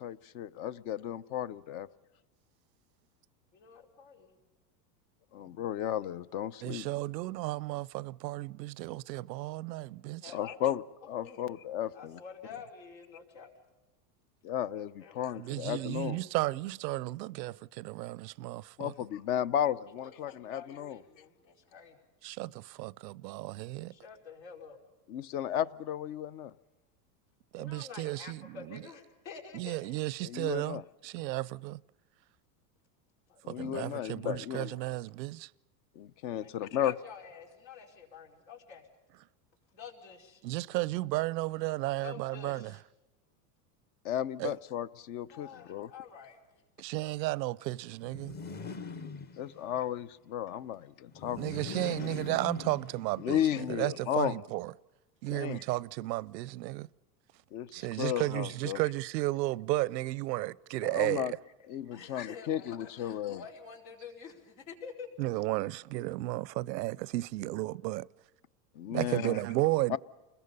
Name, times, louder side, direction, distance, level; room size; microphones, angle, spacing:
voice 1, 0.0-1.9 5.3-6.9 10.3-12.2 14.4-16.2 18.8-21.0 25.1-26.5 30.2-30.8 33.4-34.8 36.0-36.9 44.0-45.9 49.4-51.4 52.0-52.1 53.2-54.4 55.3-55.6 57.5-58.8 60.8-61.3 61.7-63.4 68.7-69.4 69.9-70.0, left 10 dB, 60° left, 0.9 m, -34 dB
voice 2, 3.5-4.4 7.5-7.6 10.2-10.6 11.0-11.4 11.9-13.5 15.0-16.4 20.0-22.0 23.8-24.8 27.6-30.0 33.3-33.7 36.4-38.8 39.7-40.4 42.0-42.8 45.3-46.6 61.9-65.1, left 6 dB, 85° left, 5.3 m, -49 dB
voice 3, 6.6-10.3 15.4-18.9 22.2-23.9 27.5-28.8 29.5-31.8 33.5-35.5 40.4-42.8 44.4-44.5 46.8-48.4 51.4-53.4 53.7-54.7 55.2-56.9 57.7-61.4 65.2-68.1 68.9-70.0, right 18 dB, 90° right, 0.6 m, -33 dB
sound 1, 48.0-49.8 51.1-53.3, left 4 dB, 20° left, 0.7 m, -41 dB
30.0 x 21.5 x 5.4 m
supercardioid pair, 130°, 49 cm